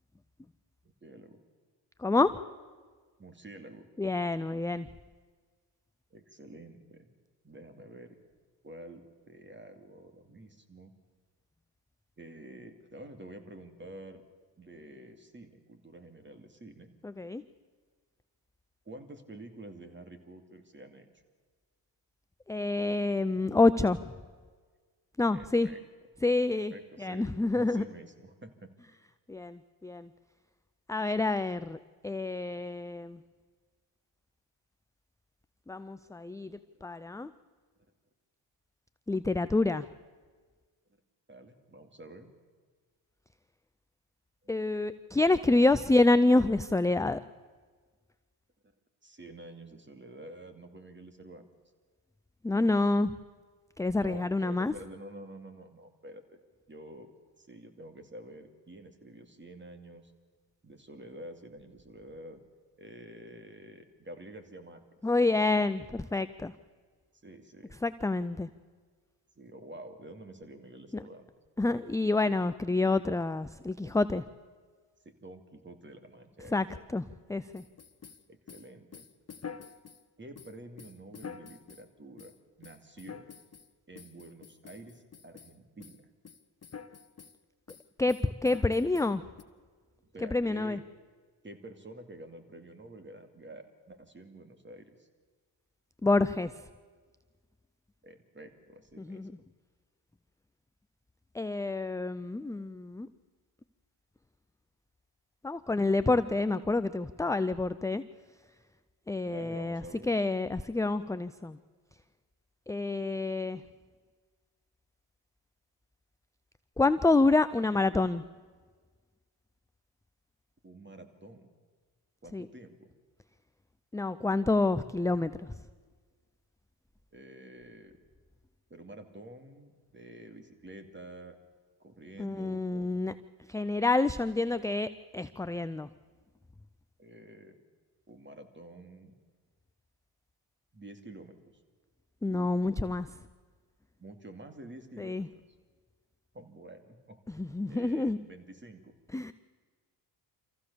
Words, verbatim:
Murciélago. ¿Cómo? Murciélago. Bien, muy bien. Excelente. Déjame ver cuál te hago ahora mismo. Eh, ahora te voy a preguntar de cine, cultura general de cine. Ok. ¿Cuántas películas de Harry Potter se han hecho? Eh, ocho. No, sí. Sí, perfecto, bien. Sí, sí mismo. Bien, bien. A ver, a ver. eh, Vamos a ir para literatura. Dale, vamos a ver. Eh, ¿Quién escribió Cien años de soledad? Cien años de soledad, ¿no fue Miguel de Cervantes? No, no. ¿Querés arriesgar una más? Espérate, no, no, no, no, no, no, espérate. Yo, sí, yo tengo que saber quién escribió Cien años de soledad, Cien años de soledad. Eh, Gabriel García Márquez. Muy bien, perfecto. Sí, sí. Exactamente. Sí, oh, wow, ¿de dónde me salió Miguel de Cervantes? No. Y bueno, escribió otras, El Quijote. Sí, Don Quijote de la Mancha. Exacto, ese. Excelente. ¿Qué premio Nobel de Literatura nació en Buenos Aires, Argentina? ¿Qué, qué premio? O sea, ¿Qué premio Nobel? ¿Qué persona que ganó el premio Nobel nació en Buenos Aires? Borges. Perfecto, así uh-huh. mismo. Eh, vamos con el deporte, me acuerdo que te gustaba el deporte, eh, así que, así que vamos con eso. Eh, ¿Cuánto dura una maratón? ¿Un maratón? ¿Cuánto sí. tiempo? No, ¿cuántos kilómetros? Eh, pero un maratón de bicicleta, corriendo. En mm, general, yo entiendo que es corriendo. Eh, un maratón, diez kilómetros. No, mucho más. ¿Mucho más de diez kilómetros? Sí. Oh, bueno, eh, veinticinco.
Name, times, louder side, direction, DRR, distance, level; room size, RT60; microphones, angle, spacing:
voice 1, 1.0-1.4 3.2-3.9 6.1-7.1 7.4-8.2 8.6-10.9 12.2-14.2 14.6-16.9 18.8-21.1 25.3-25.8 26.5-28.7 41.3-42.3 44.4-44.6 49.0-51.5 54.0-56.4 56.7-57.1 57.4-60.1 60.6-62.4 62.8-64.8 67.2-67.7 69.4-71.3 75.0-76.7 78.3-79.1 80.2-83.3 83.9-86.1 90.0-90.8 91.4-95.1 98.0-99.3 109.2-110.1 120.6-121.5 122.2-122.9 127.1-128.0 128.7-131.4 131.8-133.0 137.0-137.6 138.1-139.1 140.7-141.5 144.0-145.3 146.3-147.4 147.7-148.9, right 1 dB, 20° right, 7 dB, 2.5 m, -49 dB
voice 2, 2.0-2.4 4.0-4.9 17.0-17.4 22.5-24.1 25.2-25.7 26.2-26.7 27.0-27.8 29.3-30.1 30.9-33.2 35.7-37.3 39.1-39.8 44.5-47.2 52.4-53.1 53.8-54.7 65.0-66.5 67.8-68.5 70.9-71.0 71.6-74.2 76.5-76.7 76.9-77.0 77.3-77.6 88.0-89.2 90.2-90.8 96.0-96.5 99.0-99.3 101.3-103.1 105.4-108.0 109.1-111.6 112.7-113.6 116.8-118.2 122.3-122.5 123.9-125.5 132.2-133.1 133.5-135.9 142.2-143.1 145.0-145.3 147.3-148.2 149.1-149.3, left 2 dB, 5° left, 13 dB, 0.5 m, -28 dB
sound 1, 77.5-80.0 80.4-81.9 82.2-82.4 82.6-83.7 83.9-85.5 85.8-86.0 86.2-87.4 87.7-89.4, left 6 dB, 30° left, 1.4 m, -47 dB
25.0 x 15.0 x 7.0 m, 1.5 s
supercardioid pair, 60°, 50 cm